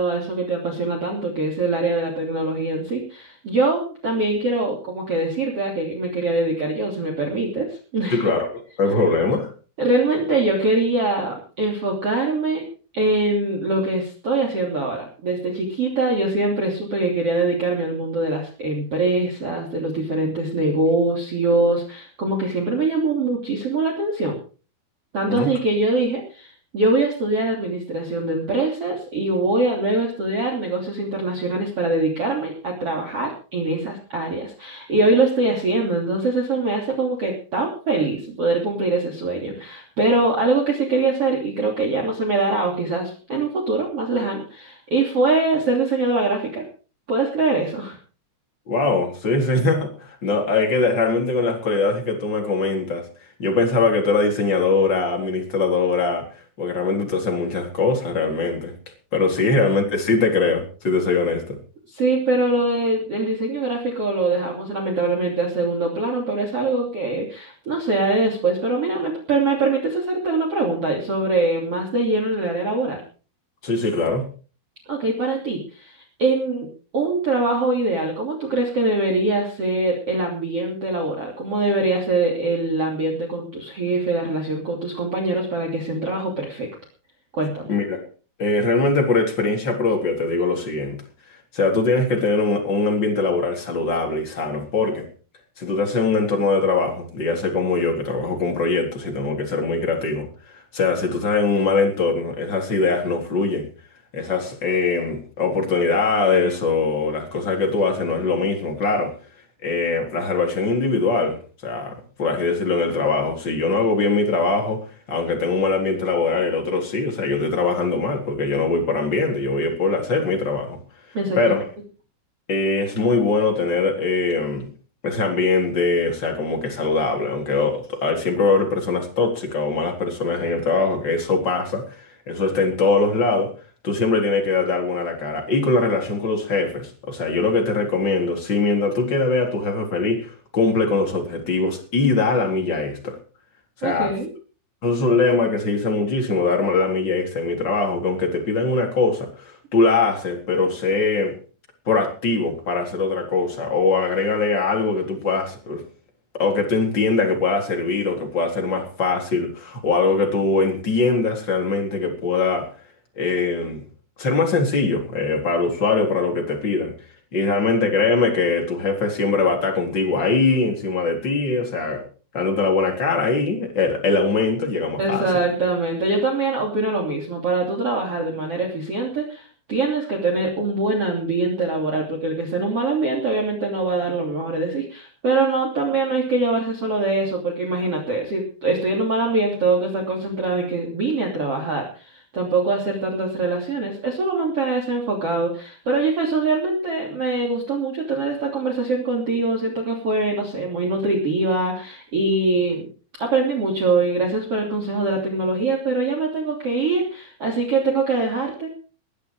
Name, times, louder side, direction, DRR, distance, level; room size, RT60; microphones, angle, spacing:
voice 1, 0.0-7.7 7.9-8.2 9.8-12.6 12.9-24.4 25.1-46.6 47.1-48.0 59.4-59.5 61.9-73.0 74.9-76.7 76.9-86.7 87.3-87.7 121.1-121.4 143.8-144.3 175.0-202.9 203.2-208.7, right 2 dB, 35° right, 1 dB, 3.3 m, -23 dB
voice 2, 8.1-8.5 8.8-9.5 25.3-25.5 48.7-53.1 53.4-56.3 56.6-58.7 59.1-61.6 73.6-74.3 87.7-88.1 88.4-91.0 91.5-95.1 95.6-100.3 100.7-103.7 104.1-109.2 109.6-111.9 112.2-120.8 121.3-121.7 122.5-124.7 125.0-131.8 132.3-133.5 133.8-143.2 143.8-144.1 144.8-151.3 151.9-155.8 156.3-162.7 163.2-163.8 164.2-166.9 167.3-172.0 172.3-175.2, left 3 dB, 25° left, 1 dB, 3.9 m, -22 dB
20.5 x 10.5 x 4.9 m, 0.38 s
omnidirectional pair, 5.7 m